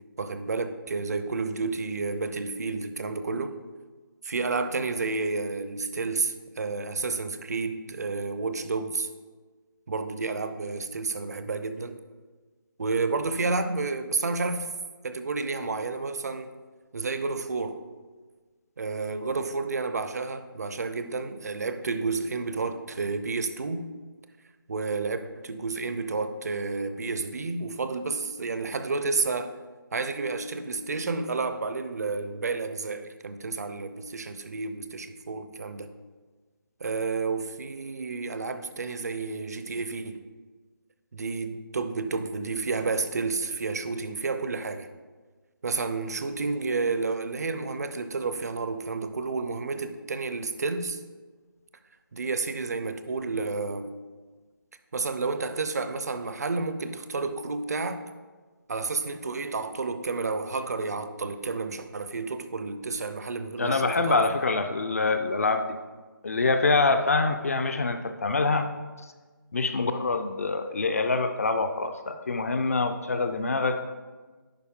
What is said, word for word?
واخد بالك، زي كول اوف ديوتي، باتل فيلد، الكلام ده كله. في العاب تانية زي الستيلز، اساسنز كريد، واتش دوجز، برضو دي العاب ستيلز انا بحبها جدا. وبرضو في العاب بس انا مش عارف كاتيجوري ليها معينه، مثلا زي جود اوف وور. جود اوف وور دي انا بعشقها بعشقها جدا. لعبت الجزئين بتوع بي اس اتنين ولعبت الجزئين بتوع بي اس بي، وفاضل بس يعني لحد دلوقتي لسه عايز اجيب اشتري بلاي ستيشن العب عليه باقي الاجزاء اللي كانت بتنزل على البلاي ستيشن تلاتة وبلاي ستيشن اربعة الكلام ده. آه وفي العاب تاني زي جي تي اي في، دي توب توب، دي فيها بقى ستيلز، فيها شوتينج، فيها كل حاجه. مثلا شوتينج اللي هي المهمات اللي بتضرب فيها نار والكلام ده كله، والمهمات التانية الستيلز دي يا سيدي زي ما تقول آه مثلا لو انت هتسرق مثلا محل، ممكن تختار الكرو بتاعك على اساس ان انتوا ايه تعطلوا الكاميرا، وهاكر يعطل الكاميرا مش عارف ايه، تدخل تسرق المحل من غير. انا بحب على فكره الالعاب دي اللي هي فيها فاهم، فيها ميشن انت بتعملها، مش مجرد لعبه بتلعبها وخلاص، لا في مهمه وتشغل دماغك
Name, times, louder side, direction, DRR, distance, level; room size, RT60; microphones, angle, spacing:
voice 1, 0.2-3.6 4.2-9.1 9.9-12.0 12.8-14.7 15.0-16.5 16.9-17.8 18.8-23.9 24.7-29.5 29.9-35.9 36.8-40.2 41.1-44.9 45.6-51.0 52.1-53.9 54.9-58.0 58.7-64.3, right 4 dB, 50° right, 10 dB, 0.6 m, -30 dB
voice 2, 63.6-65.8 66.2-68.7 69.5-73.8, left 3 dB, 40° left, 8 dB, 0.4 m, -25 dB
10.5 x 4.4 x 3.6 m, 1.4 s
figure-of-eight pair, 170°, 12 cm